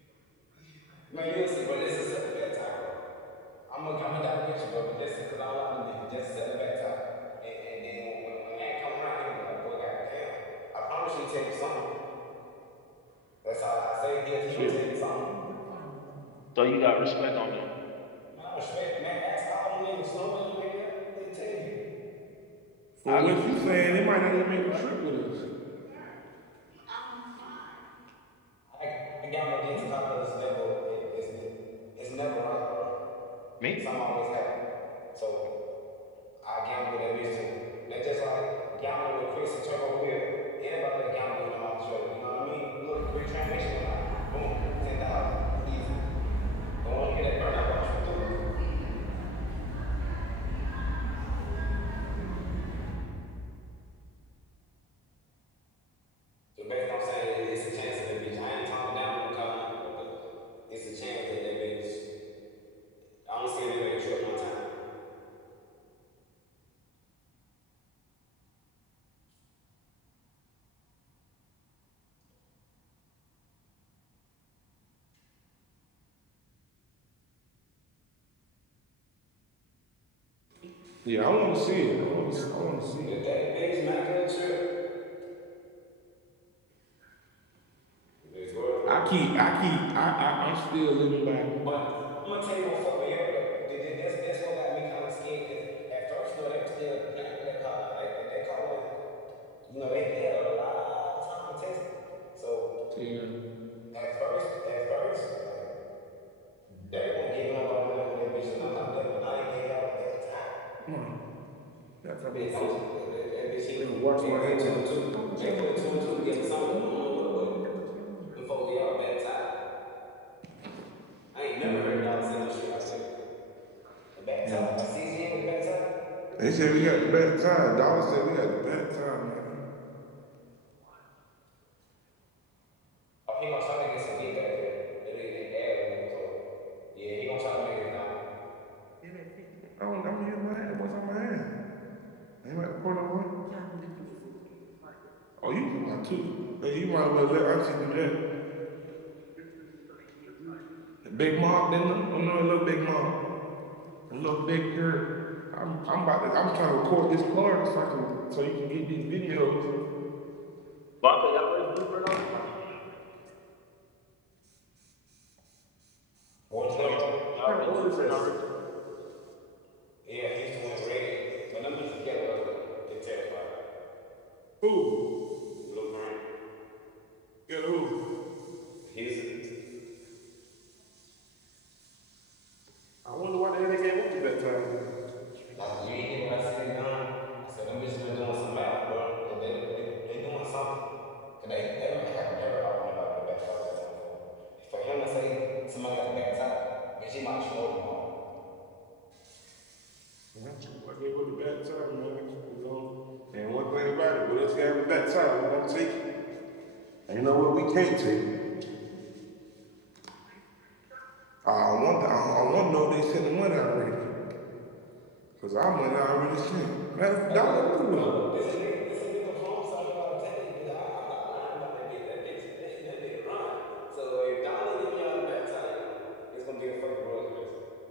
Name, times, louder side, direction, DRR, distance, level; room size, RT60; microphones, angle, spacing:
voice 1, 0.5-3.0 3.7-7.0 7.4-10.4 10.7-11.9 13.4-15.3 18.3-21.7 28.7-31.4 32.0-32.9 33.8-34.6 35.1-35.4 36.4-37.5 37.9-38.4 38.7-40.3 40.6-46.0 46.8-48.3 56.6-60.1 60.7-62.0 63.3-64.7 83.1-84.6 88.2-89.0 91.6-95.6 95.9-98.8 99.7-102.0 102.4-102.6 103.9-105.7 106.7-110.5 112.3-115.1 115.4-117.5 118.3-119.5 121.3-123.1 124.2-125.9 126.7-127.1 133.3-134.8 135.0-136.3 136.9-138.2 166.5-167.2 170.0-171.2 171.5-173.6 175.6-176.1 178.8-179.3 185.5-187.1 187.4-190.7 191.4-194.1 194.7-196.6 197.0-198.1 217.3-223.6 223.9-226.0 226.3-227.5, equal, 15° left, -7 dB, 1.0 m, -32 dB
voice 2, 15.7-16.3 23.0-25.5 25.9-26.2 26.9-27.8 80.6-80.7 81.0-83.1 88.9-91.5 103.0-103.4 108.6-108.9 110.9-111.1 112.0-112.5 113.8-114.8 115.1-115.9 116.7-116.9 117.2-118.4 120.6-120.8 121.6-122.0 123.9-124.0 124.4-124.7 126.3-129.6 139.0-139.3 139.8-141.5 142.4-144.5 144.8-145.0 145.4-146.3 146.6-148.2 148.8-148.9 149.4-150.8 151.0-153.1 154.1-155.0 155.5-159.7 162.1-162.4 162.7-162.8 166.9-167.0 167.5-168.2 170.3-170.4 170.8-170.9 174.6-174.9 177.5-177.9 183.0-184.9 200.3-202.9 203.3-206.0 207.1-208.4 210.9-211.1 211.4-214.1 215.4-218.1, right 2 dB, 30° right, 3 dB, 0.5 m, -28 dB
voice 3, 16.6-17.6 23.1-24.8 33.6-33.8 161.0-162.3 166.8-167.0 167.4-168.3, left 6 dB, 85° left, 6 dB, 0.5 m, -28 dB
sound 1, 42.9-52.9, equal, 85° right, 1.3 m, -32 dB
6.3 x 4.5 x 3.5 m, 2.8 s
wide cardioid pair, 120°, 35 cm